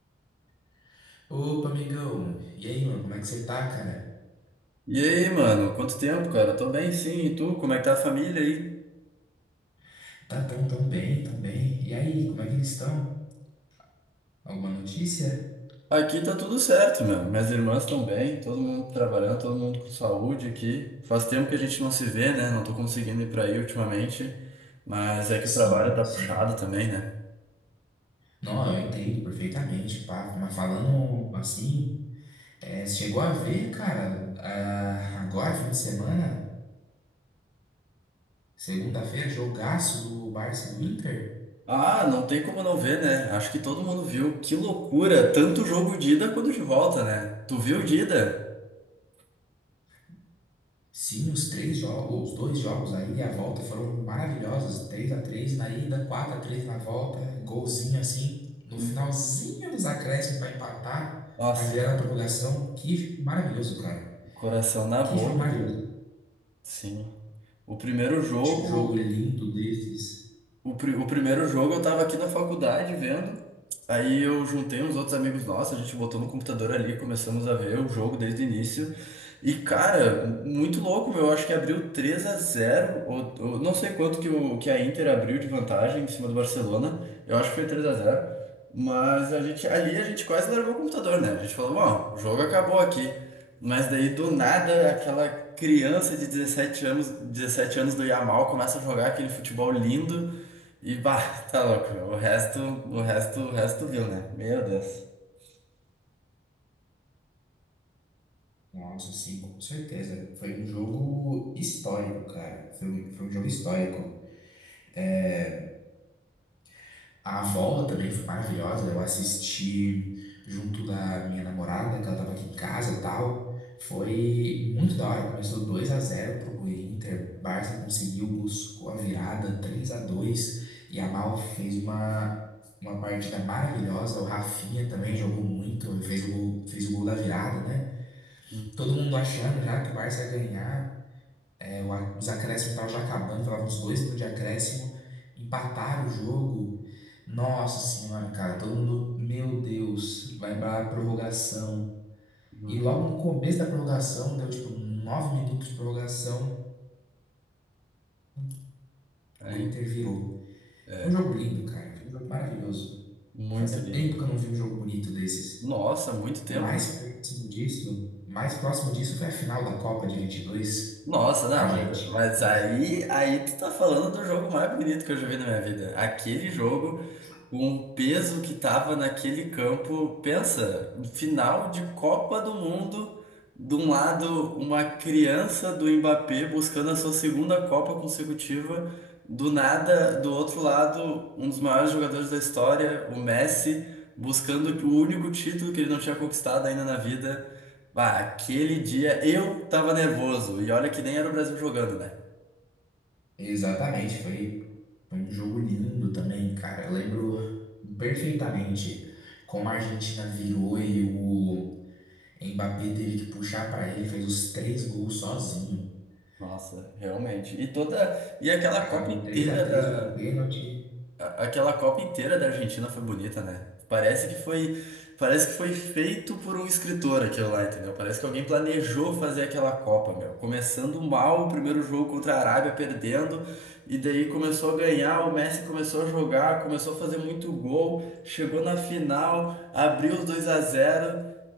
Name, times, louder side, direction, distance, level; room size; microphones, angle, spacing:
voice 1, 0.9-4.0 9.8-13.1 14.4-15.4 25.2-26.3 28.4-31.9 32.2-36.4 38.6-41.2 50.9-58.4 58.6-61.1 61.5-64.0 64.3-64.5 65.1-65.7 66.7-66.8 68.4-70.2 108.7-114.1 114.4-115.7 116.7-132.4 132.8-140.9 141.6-151.9 152.7-156.5 158.4-158.5 159.5-160.2 160.7-163.0 163.5-165.6 166.5-168.0 168.3-170.9 171.5-172.0 172.4-172.5 177.3-177.4 203.4-204.5 205.1-207.5 207.8-211.7 212.2-215.9 216.3-216.5 218.9-220.8, equal, 25° left, 4.7 m, -30 dB
voice 2, 4.9-8.8 15.9-24.4 24.9-27.1 41.7-48.4 58.8-59.0 61.4-61.7 64.4-65.7 66.7-67.1 67.7-68.9 70.6-73.4 73.9-88.3 88.7-93.3 93.6-100.5 100.8-105.0 138.5-138.7 150.6-150.7 152.6-153.0 159.4-159.7 160.9-161.1 163.3-164.1 165.6-166.8 171.1-183.2 183.6-202.1 216.4-220.1 221.2-241.3, right 1 dB, 35° right, 1.2 m, -26 dB
27.0 x 11.0 x 4.0 m
head